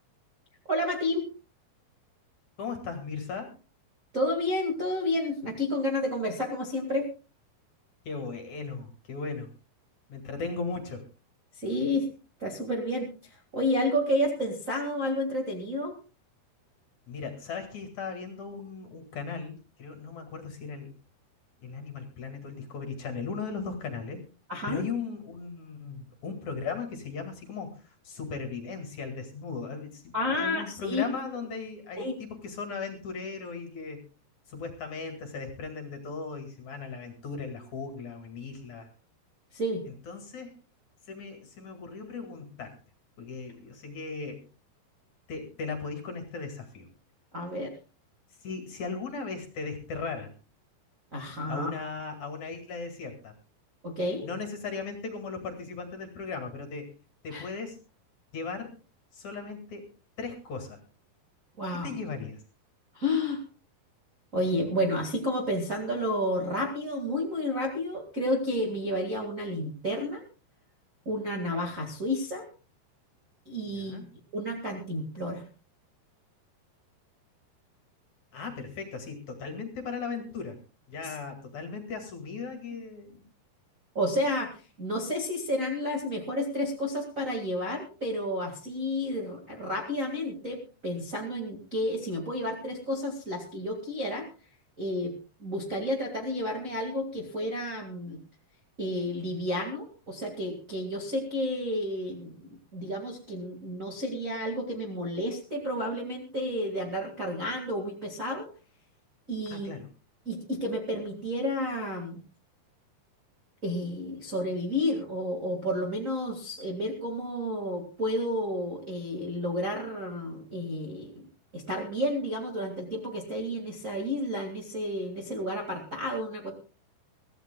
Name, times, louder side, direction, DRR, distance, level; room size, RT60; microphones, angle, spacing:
voice 1, 0.6-1.3 4.1-7.1 11.5-12.1 12.4-16.0 24.5-24.8 30.1-31.0 32.0-32.1 39.5-39.8 47.3-47.7 51.1-51.7 53.8-54.3 57.3-57.5 61.6-61.9 62.9-63.4 64.3-70.2 71.0-72.5 73.4-74.0 74.3-75.4 81.0-81.1 83.9-94.3 94.8-98.2 98.8-108.5 109.3-109.7 110.2-112.2 113.6-121.3 121.5-126.5, left 1 dB, 30° right, -1 dB, 1.5 m, -31 dB
voice 2, 2.6-3.5 8.0-9.5 10.1-11.0 17.1-21.0 21.6-24.2 24.7-34.0 34.5-38.9 40.1-40.5 41.1-42.8 43.2-44.5 45.3-46.9 48.4-50.3 51.5-53.3 54.2-56.9 57.2-57.8 58.3-58.7 59.1-59.9 60.2-60.8 61.8-62.4 73.7-74.0 78.3-80.6 80.9-83.3 109.5-109.9, left 4 dB, 50° left, 5 dB, 3.1 m, -37 dB
24.0 x 15.0 x 2.3 m, 0.33 s
omnidirectional pair, 4.7 m